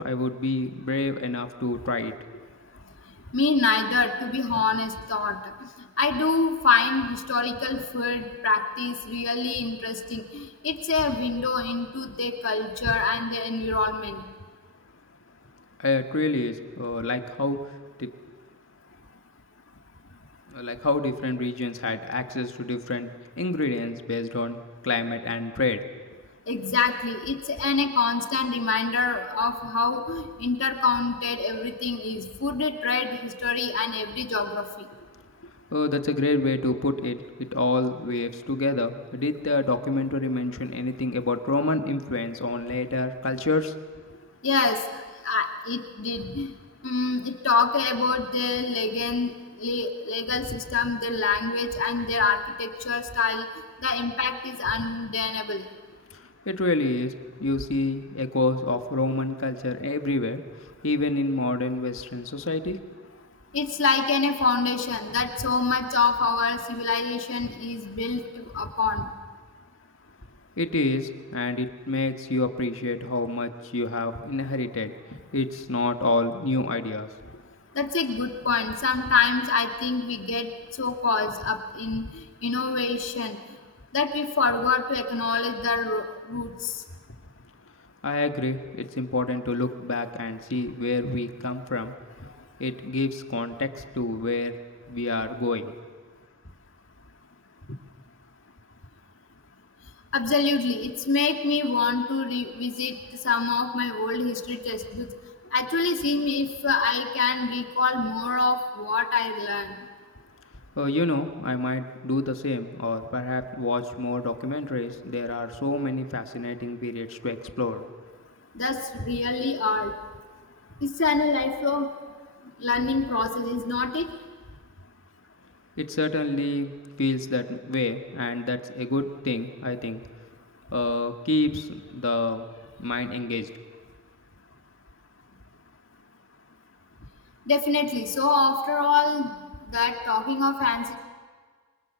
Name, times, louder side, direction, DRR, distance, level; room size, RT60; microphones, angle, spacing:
voice 1, 0.0-2.4 15.8-18.1 20.5-23.1 23.4-24.6 24.8-25.9 35.7-43.7 56.4-57.1 57.4-60.4 60.8-62.8 70.6-74.9 75.3-77.1 88.0-91.9 92.6-94.6 94.9-95.7 110.7-117.9 125.8-126.7 127.0-130.0 130.7-132.5 132.8-133.5, left 2 dB, 85° left, 7 dB, 1.7 m, -27 dB
voice 2, 3.3-5.5 5.8-14.2 26.5-34.9 44.4-44.8 45.2-46.5 46.8-49.3 49.6-53.5 53.8-55.6 63.5-69.1 77.8-80.5 80.8-83.4 83.9-86.8 100.1-103.0 103.2-105.1 105.5-109.7 118.5-119.9 120.8-121.9 122.6-124.1 137.5-141.0, left 4 dB, 70° left, 5 dB, 2.2 m, -25 dB
28.0 x 25.5 x 7.0 m, 1.5 s
head